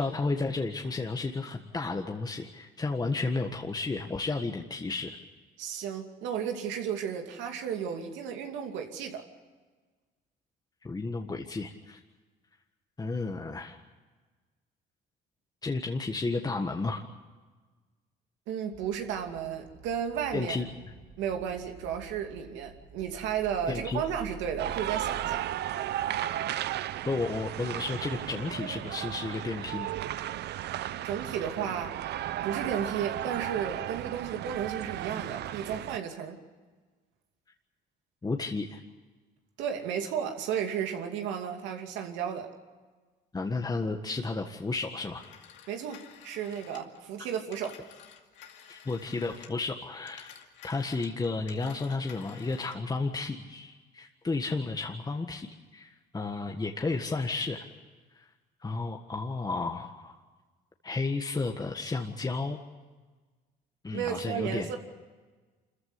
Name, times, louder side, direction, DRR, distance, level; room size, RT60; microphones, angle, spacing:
voice 1, 0.0-5.2 10.8-12.0 13.0-13.8 15.6-17.0 20.3-20.6 23.7-24.0 27.0-29.9 38.2-38.8 43.3-45.2 47.2-47.3 48.7-50.3 50.6-55.5 55.7-57.7 58.2-58.3 58.6-60.2 60.8-62.6 63.8-64.7, left 3 dB, 20° left, 3 dB, 1.6 m, -32 dB
voice 2, 5.6-9.2 18.5-20.6 21.2-25.5 31.0-32.0 32.4-36.4 39.6-42.5 45.7-47.8 63.9-64.8, right 8 dB, 80° right, 4 dB, 2.7 m, -33 dB
sound 1, 18.7-25.4, right 3 dB, 20° right, 3.5 m, -48 dB
sound 2, 24.6-36.0, right 12 dB, 60° right, 0.7 m, -35 dB
Telephone, 45.0-49.7 50.0-52.9, left 9 dB, 75° left, 2.4 m, -52 dB
25.5 x 14.5 x 9.7 m, 1.4 s
supercardioid pair, 85°, 19 cm